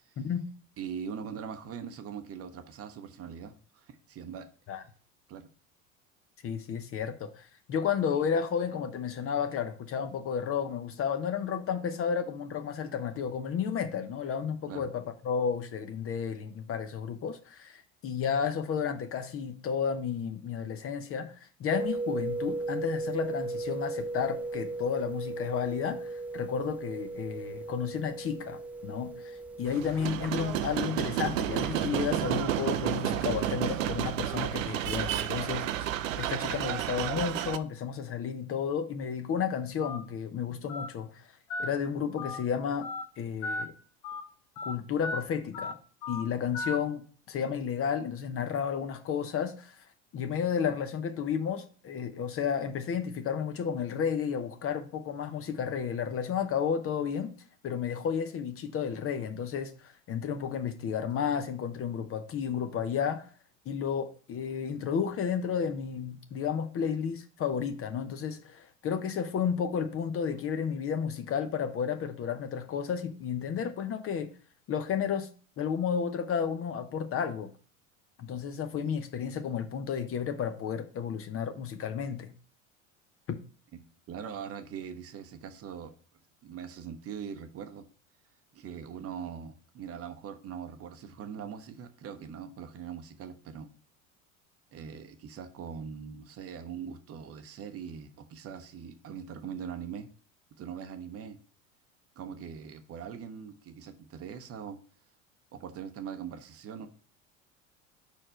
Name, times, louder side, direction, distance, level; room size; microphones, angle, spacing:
voice 1, 0.2-0.5 4.7-4.8 6.4-35.7 36.2-41.3 41.6-42.9 43.2-43.7 44.6-45.8 46.1-49.8 50.1-57.3 57.6-63.3 63.7-74.3 74.7-75.3 75.6-77.5 78.2-82.3 83.3-83.4, left 7 dB, 35° left, 0.8 m, -32 dB
voice 2, 0.8-4.5 5.3-5.5 14.7-14.9 84.1-85.9 86.4-87.8 88.5-93.7 94.7-100.1 100.6-101.4 102.2-104.8 105.5-106.9, right 7 dB, 35° right, 0.8 m, -41 dB
sound 1, 21.7-30.0, right 2 dB, 5° right, 0.4 m, -36 dB
sound 2, 29.7-37.6, right 11 dB, 70° right, 0.6 m, -31 dB
Telephone, 39.8-40.0 40.7-40.9 41.5-41.7 42.2-42.4 42.8-43.0 43.4-43.6 44.0-44.2 44.6-44.7 45.0-45.2 45.5-45.7 46.0-46.2 46.5-46.8, left 2 dB, 55° left, 1.3 m, -35 dB
4.9 x 4.4 x 4.4 m
figure-of-eight pair, 75°, 40 cm